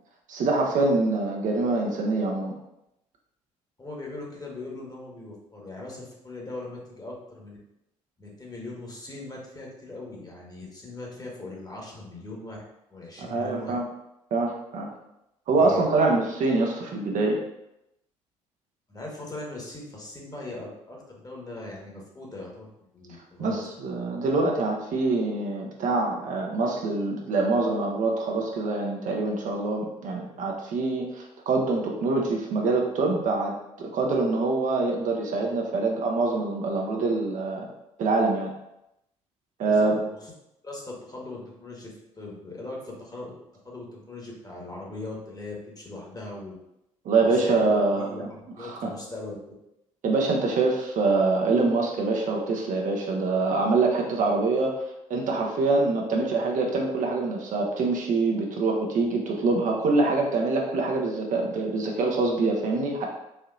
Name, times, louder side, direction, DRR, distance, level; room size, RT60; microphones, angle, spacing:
voice 1, 0.3-2.5 13.2-13.8 14.3-14.9 15.5-17.4 23.4-37.7 38.0-38.5 39.6-40.0 47.0-48.3 48.7-48.9 50.0-54.7 55.1-63.0, right 3 dB, 50° right, 0 dB, 0.6 m, -25 dB
voice 2, 3.8-7.6 8.2-12.6 12.9-13.8 15.5-16.1 18.9-22.7 22.9-23.7 39.6-39.9 40.2-40.3 40.6-43.3 43.6-46.5 47.2-49.4, left 2 dB, 20° left, -2 dB, 1.2 m, -39 dB
4.2 x 2.8 x 2.4 m, 0.86 s
figure-of-eight pair, 50°, 17 cm